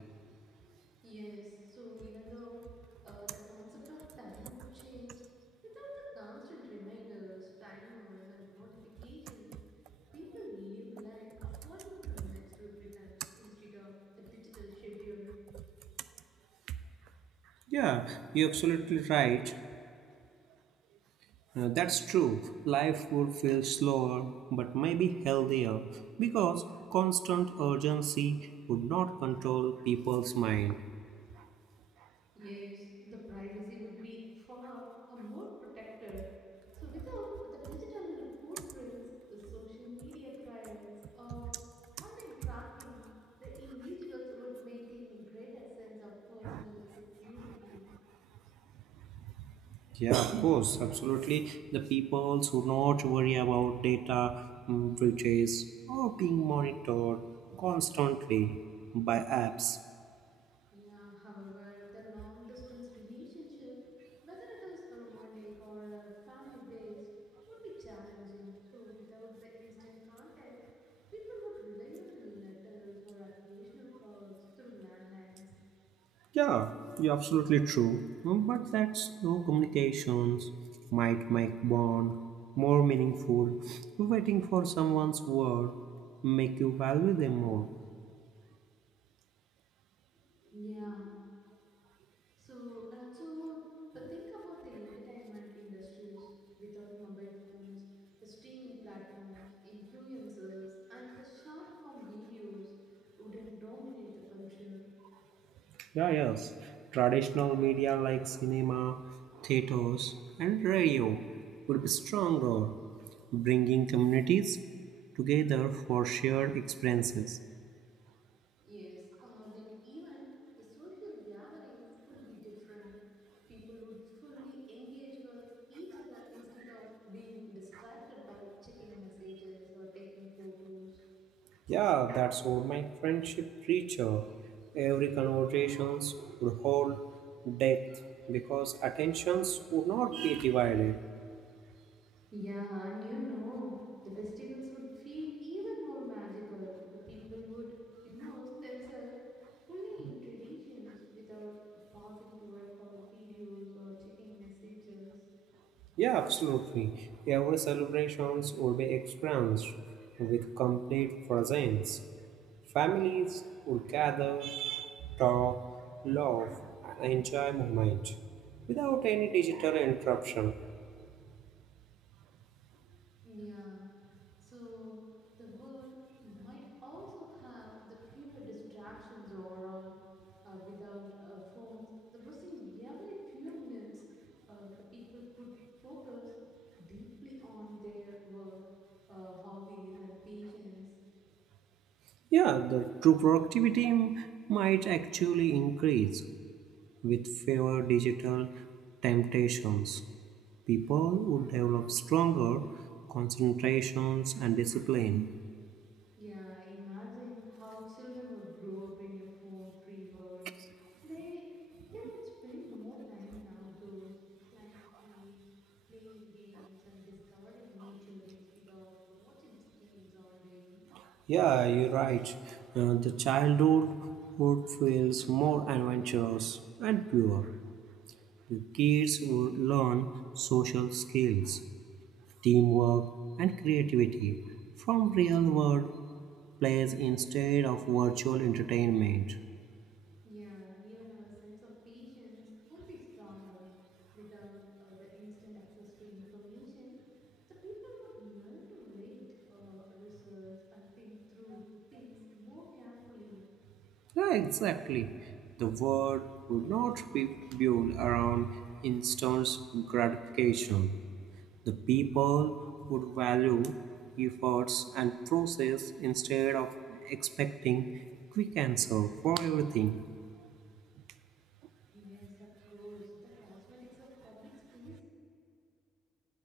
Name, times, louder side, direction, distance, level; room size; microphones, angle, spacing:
voice 1, 1.0-2.7 3.0-5.2 5.6-9.6 10.1-15.4 31.1-31.2 32.3-36.3 36.8-41.6 42.0-43.1 43.4-47.9 57.6-57.9 60.7-63.9 64.2-67.1 67.5-70.6 71.1-75.5 76.8-76.9 90.3-91.2 92.4-93.7 93.9-96.3 96.6-97.8 98.2-102.7 103.2-104.9 118.6-123.0 123.5-131.0 136.3-136.4 142.3-147.7 148.0-149.2 149.6-151.6 151.9-155.2 171.0-171.1 173.2-173.9 174.4-175.0 175.4-184.0 184.5-185.5 185.8-186.3 186.8-188.6 189.1-190.9 206.2-210.5 211.0-211.5 211.9-214.1 214.5-215.4 215.9-220.8 240.2-242.4 242.7-243.7 244.1-247.0 247.5-253.5 271.9-275.0, equal, 40° right, 3.2 m, -48 dB
voice 2, 17.7-19.6 21.5-30.8 31.4-31.5 46.5-46.6 49.9-57.2 57.5-58.6 58.9-59.8 76.3-80.5 80.9-82.2 82.6-85.8 86.2-87.7 105.8-109.0 109.3-111.3 111.7-112.8 113.3-114.6 115.2-117.4 131.7-134.3 134.7-137.0 137.4-137.9 138.3-141.0 156.0-159.7 160.2-162.0 162.7-165.6 166.0-168.2 168.6-170.6 192.3-196.2 197.0-198.6 199.0-200.0 200.7-202.8 203.1-205.3 220.9-224.0 224.4-227.5 228.5-231.6 232.4-234.4 234.9-235.9 236.6-239.4 254.2-255.2 255.6-260.9 261.7-263.8 264.2-267.9 268.3-270.0, right 11 dB, 90° right, 0.4 m, -30 dB
9.7 x 7.3 x 9.3 m
cardioid pair, 90°, 0 cm